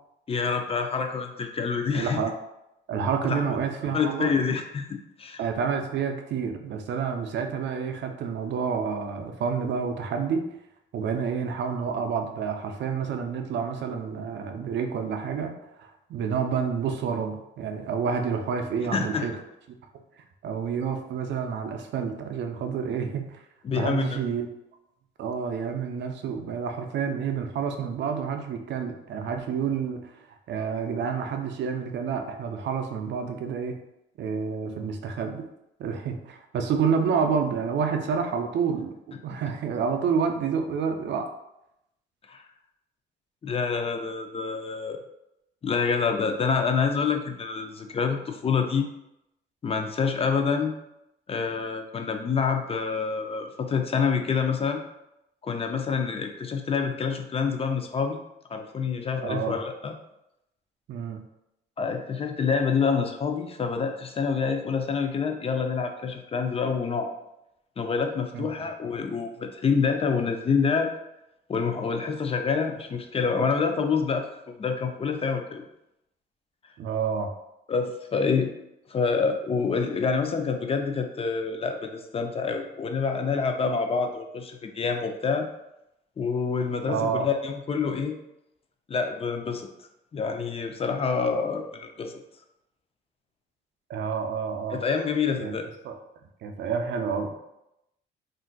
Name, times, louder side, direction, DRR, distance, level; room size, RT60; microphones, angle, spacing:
voice 1, 0.3-2.2 3.3-3.4 3.9-5.4 18.9-19.2 23.6-24.2 42.3-42.4 43.4-45.0 45.6-48.9 49.6-50.7 51.3-54.8 55.4-58.2 58.5-60.0 61.8-67.1 67.8-70.9 71.5-75.6 77.7-78.5 78.9-85.5 86.2-88.2 88.9-89.7 90.1-92.1 94.7-95.7, left 5 dB, 30° left, 5 dB, 0.4 m, -27 dB
voice 2, 1.9-2.3 2.9-4.3 5.4-10.5 10.9-19.3 20.4-23.4 23.7-24.5 25.2-30.1 30.5-33.7 34.2-35.5 35.8-38.9 39.2-41.3 59.2-59.6 60.9-61.2 68.3-68.5 76.8-77.3 86.9-87.2 93.9-94.8 95.4-95.5 95.8-95.9 96.4-97.3, right 6 dB, 65° right, 5 dB, 0.5 m, -29 dB
3.7 x 2.5 x 2.2 m, 0.86 s
cardioid pair, 90°, 20 cm